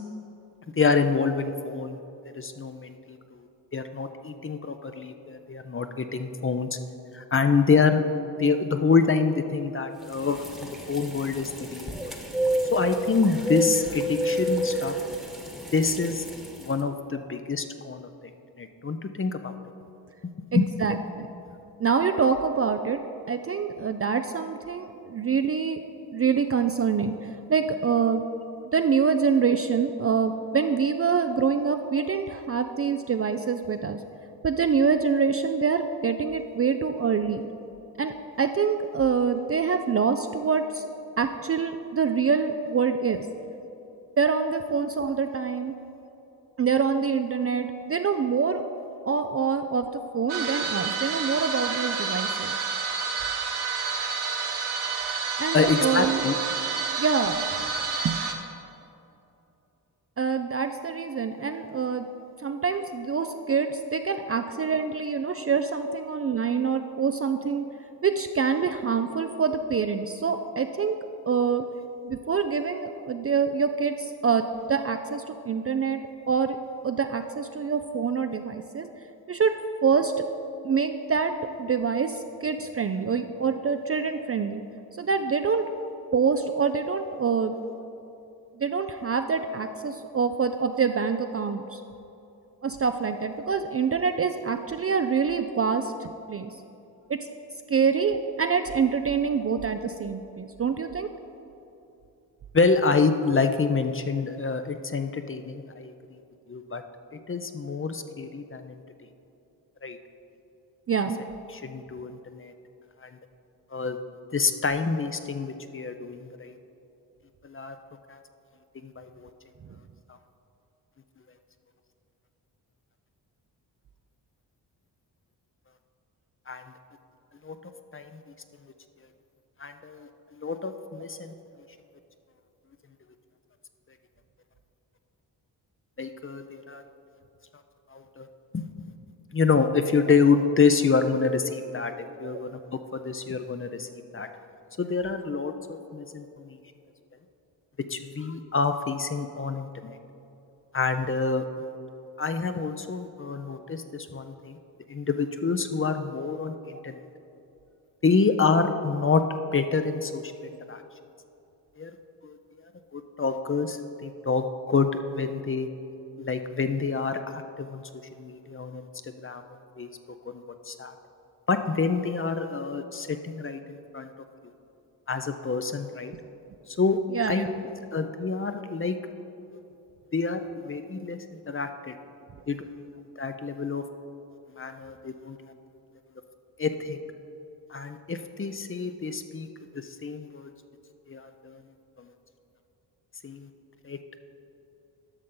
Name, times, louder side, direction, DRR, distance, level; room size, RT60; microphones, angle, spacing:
voice 1, 0.8-2.0 2.3-6.8 7.1-8.0 8.4-10.4 10.9-11.9 12.7-15.0 15.7-16.2 16.6-18.1 18.6-19.5 20.2-20.7 55.5-56.3 102.5-105.9 106.5-106.8 107.1-108.8 109.8-110.0 111.5-112.5 113.0-113.1 113.7-114.0 114.3-116.6 117.4-117.8 118.1-118.2 118.8-119.3 126.5-126.6 127.4-127.6 127.9-128.2 129.6-130.1 130.4-131.3 136.0-136.8 137.9-138.3 138.5-138.9 139.3-141.9 142.2-142.6 142.9-143.9 144.1-144.3 144.8-146.6 147.9-150.0 150.7-151.4 152.2-154.6 154.9-157.0 158.0-159.2 159.5-160.3 160.7-160.8 161.8-161.9 162.2-162.4 162.9-164.9 165.2-165.7 166.2-167.8 168.2-168.9 169.2-169.4 169.8-169.9 170.3-170.9 171.5-174.1 175.1-176.1 176.7-177.0 177.3-177.5 177.9-179.0 180.1-181.9 182.5-182.6 183.2-183.8 184.6-185.4 186.6-187.0 187.7-189.5 189.7-190.5 191.1-191.6 192.0-192.1 193.2-193.5 193.8-194.0, left 4 dB, 25° left, 8 dB, 0.6 m, -27 dB
sound 1, 10.1-16.7, equal, ahead, 1.2 m, -30 dB
voice 2, 20.5-21.3 21.8-23.0 23.3-25.8 26.1-28.2 28.7-34.0 34.4-37.4 38.0-40.9 41.2-43.3 44.2-45.7 46.6-48.6 49.1-52.6 55.4-56.3 57.0-57.4 58.0-58.2 60.2-62.1 62.4-67.7 68.0-71.0 71.3-71.6 72.0-76.0 76.3-76.6 76.8-78.9 79.3-80.1 80.6-84.6 84.9-85.7 86.1-87.5 88.6-91.8 92.6-96.5 97.1-97.3 97.7-101.1 110.9-111.2 131.0-131.1 136.7-136.8 140.1-140.2 142.2-142.4 156.7-156.8 177.1-177.6, right 6 dB, 30° right, 8 dB, 0.4 m, -26 dB
sound 2, 50.3-58.3, right 5 dB, 80° right, 0.9 m, -29 dB
11.0 x 6.3 x 3.8 m, 2.8 s
supercardioid pair, 40°, 49 cm